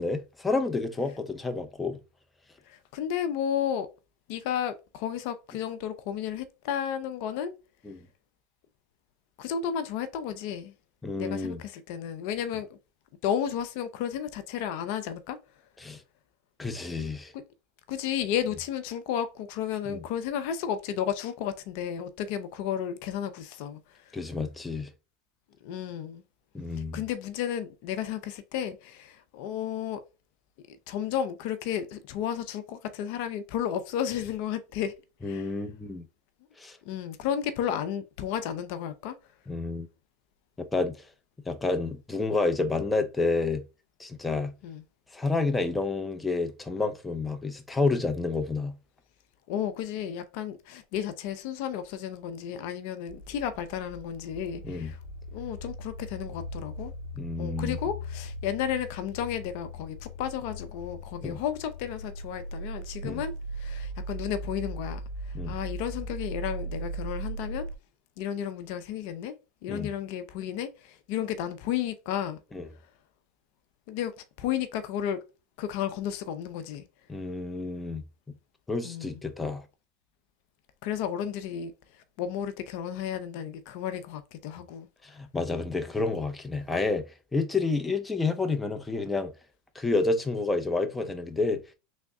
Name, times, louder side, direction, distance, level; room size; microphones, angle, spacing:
voice 1, 0.0-2.0 7.8-8.1 11.0-11.6 15.8-16.0 16.6-17.3 19.9-20.0 24.1-24.9 26.5-27.0 35.2-36.1 36.6-36.8 39.5-39.9 40.7-41.0 41.5-43.6 44.0-44.5 45.1-48.7 54.6-54.9 57.2-57.8 61.2-61.4 63.0-63.2 65.3-65.6 69.7-69.9 72.5-72.7 77.1-78.0 78.7-79.6 85.0-87.0 87.3-89.3 89.8-91.6, left 3 dB, 10° left, 0.5 m, -29 dB
voice 2, 2.7-3.9 4.3-7.5 9.4-10.7 11.2-12.7 13.2-15.4 17.3-17.4 17.9-23.8 24.1-24.2 25.6-26.2 26.9-30.0 30.7-34.9 35.2-35.5 36.9-39.2 44.6-44.8 49.5-55.0 55.3-56.9 57.4-65.0 65.5-67.7 68.2-69.3 69.6-72.4 73.9-74.1 74.4-75.2 75.6-76.8 78.8-79.2 80.8-81.7 82.2-84.9, left 9 dB, 65° left, 0.5 m, -33 dB
sound 1, 53.1-67.8, right 1 dB, 90° left, 1.1 m, -39 dB
3.5 x 2.1 x 3.5 m
hypercardioid pair, 100°, 0 cm